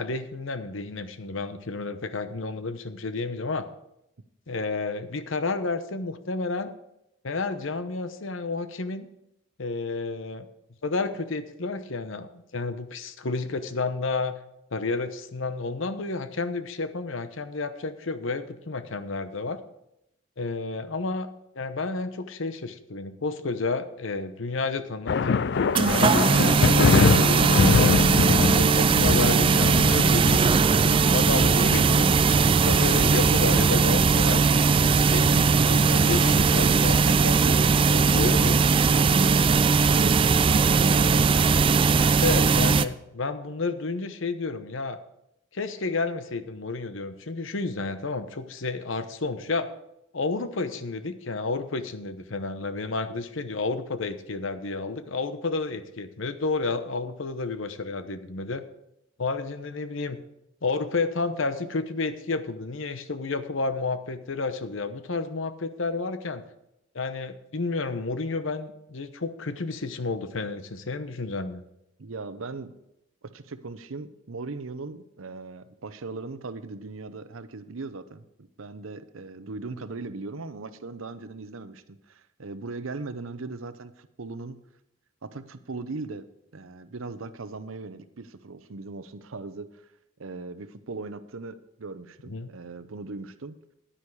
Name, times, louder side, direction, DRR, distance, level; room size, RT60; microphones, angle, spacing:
voice 1, 0.0-3.7 4.5-6.7 7.2-9.1 9.6-10.5 10.8-14.3 14.7-19.6 20.4-21.3 21.5-26.5 26.9-30.6 31.1-34.5 35.1-38.6 40.8-40.9 41.9-45.0 45.5-49.7 50.1-58.6 59.2-60.2 60.6-66.4 66.9-71.6 92.3-92.5, left 3 dB, 75° left, 11 dB, 0.9 m, -31 dB
sound 1, 25.1-32.4, left 5 dB, 55° left, 0.4 m, -24 dB
sound 2, 25.8-42.9, right 5 dB, 25° right, 0.3 m, -20 dB
voice 2, 38.9-41.4 72.0-72.7 73.2-84.6 85.2-86.3 86.5-89.8 90.2-93.6, right 3 dB, 90° right, 12 dB, 0.8 m, -39 dB
10.0 x 10.0 x 4.8 m, 0.83 s
head